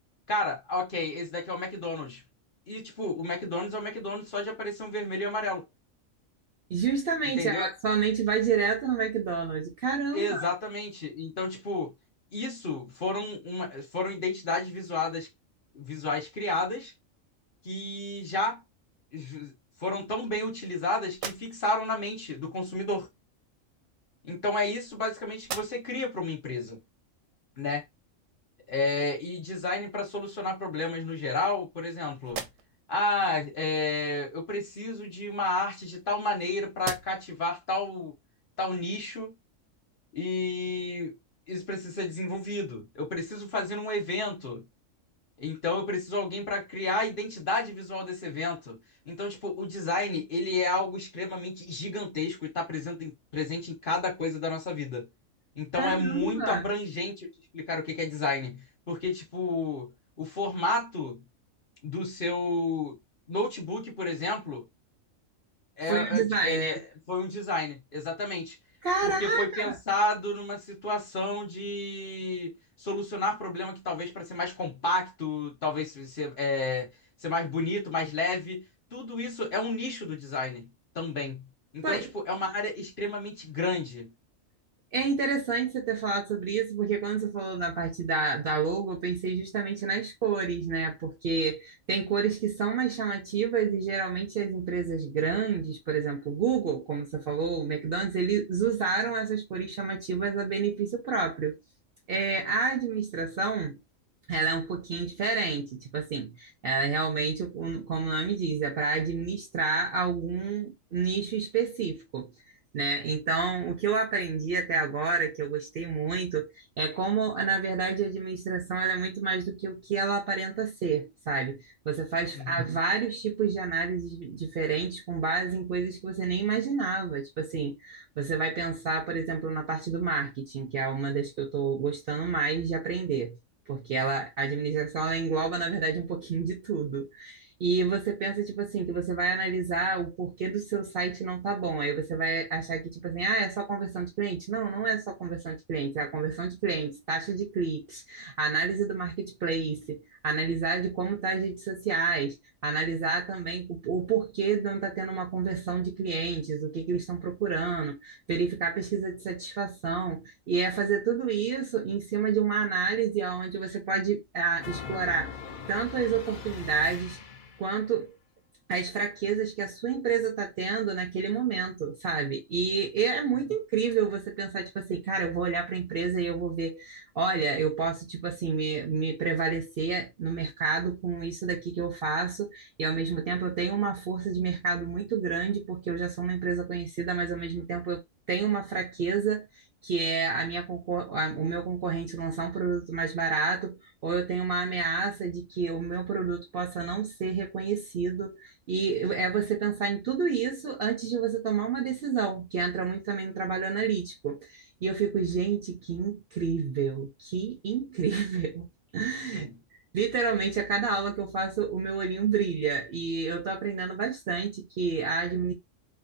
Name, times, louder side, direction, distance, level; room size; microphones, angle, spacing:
voice 1, 0.3-2.2 2.7-5.6 7.4-7.7 10.1-11.9 12.3-15.3 15.7-16.9 17.6-18.6 19.1-19.5 19.8-23.1 24.2-26.8 27.6-27.8 28.7-32.5 32.9-38.1 38.6-39.3 40.1-41.1 41.5-44.6 45.4-48.8 49.1-55.1 55.6-57.3 57.5-59.9 60.2-61.2 61.8-63.0 63.3-64.7 65.8-66.8 67.1-68.6 69.0-76.9 77.2-78.6 78.9-80.7 80.9-81.4 81.7-84.1 122.3-122.6 209.3-209.6, left 2 dB, 45° left, 0.9 m, -31 dB
voice 2, 6.7-10.5 55.8-56.7 65.9-66.8 68.8-69.7 81.8-82.1 84.9-101.6 102.1-103.8 104.3-112.3 112.7-133.4 133.7-150.0 150.2-152.4 152.6-165.3 165.7-167.2 167.6-168.2 168.7-188.0 188.3-189.4 189.8-209.5 209.9-215.5, right 5 dB, 60° right, 0.6 m, -29 dB
sound 1, 21.1-21.9 23.1-23.2 24.2-25.0 25.4-26.1 26.6-26.7 29.4-29.5 29.9-30.6 31.2-31.9 32.2-32.9 34.9-36.4 36.8-37.4, right 6 dB, 80° right, 1.0 m, -42 dB
sound 2, 164.6-167.8, left 7 dB, 65° left, 0.5 m, -40 dB
2.6 x 2.3 x 2.5 m
omnidirectional pair, 1.4 m